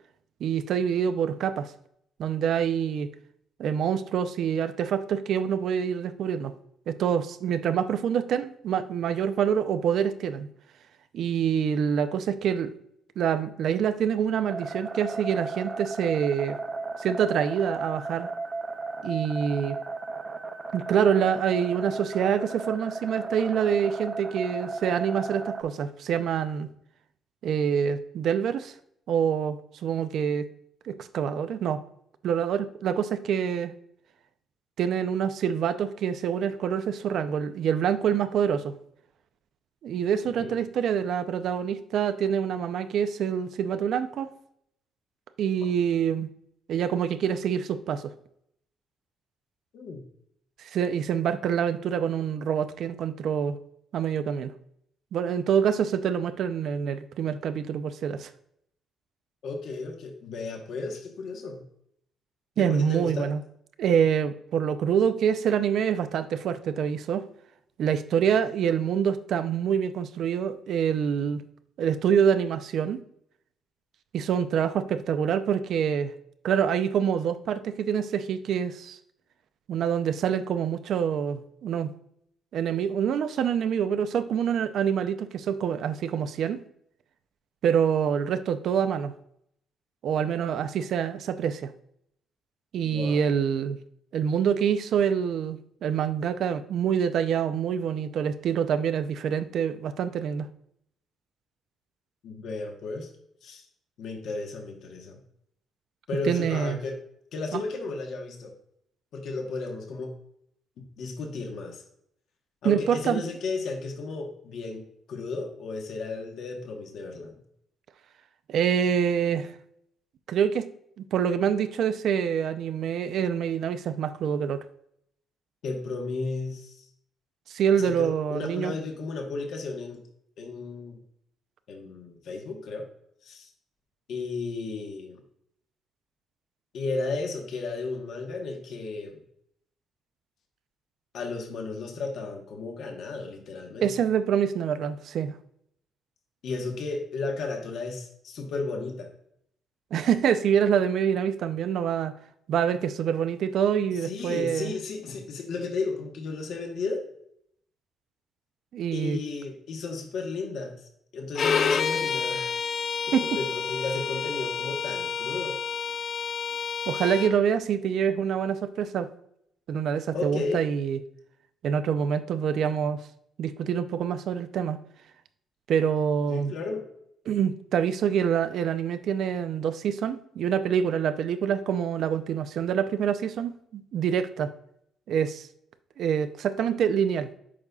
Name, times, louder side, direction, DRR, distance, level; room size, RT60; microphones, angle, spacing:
voice 1, 0.4-1.7 2.2-3.1 3.6-6.5 6.9-10.5 11.1-12.7 13.2-16.6 17.0-18.3 19.0-19.8 20.7-26.7 27.4-28.7 29.1-30.5 30.9-31.8 32.2-33.7 34.8-38.7 39.8-44.3 45.4-46.3 46.7-48.1 50.6-53.6 53.9-54.5 55.1-58.3 62.6-63.4 63.8-67.2 67.8-71.4 71.8-73.0 74.1-76.1 76.4-79.0 79.7-81.9 82.5-86.6 87.6-89.1 90.0-91.7 92.7-93.8 94.1-100.5 106.2-106.8 107.5-107.6 112.6-113.2 118.5-119.5 120.3-120.7 121.0-124.6 127.5-128.7 143.8-145.3 149.9-152.1 152.5-154.7 158.7-159.2 163.1-163.3 166.9-169.1 169.7-171.0 171.6-173.0 173.4-174.8 175.7-176.5 177.3-184.5 185.1-185.5 186.0-187.3, right 8 dB, 70° right, 11 dB, 0.5 m, -26 dB
sound 1, 14.5-25.6, right 3 dB, 30° right, 0.6 m, -35 dB
voice 2, 49.7-50.0 59.4-61.6 62.6-63.3 92.8-93.3 102.2-103.1 103.4-103.6 104.0-105.2 106.1-107.0 107.3-108.5 109.1-110.1 111.0-111.8 112.6-117.4 125.6-126.9 127.7-130.0 130.4-131.0 131.7-132.8 133.2-133.5 134.1-135.2 136.7-139.2 141.1-144.0 146.4-149.1 154.0-157.0 158.9-160.8 161.1-162.5 163.0-165.6 170.1-170.6 176.3-176.9, left 3 dB, 75° left, 2 dB, 1.3 m, -34 dB
Bowed string instrument, 161.3-167.3, left 6 dB, 60° left, 0.5 m, -29 dB
8.4 x 5.4 x 2.4 m, 0.71 s
cardioid pair, 90°, 0 cm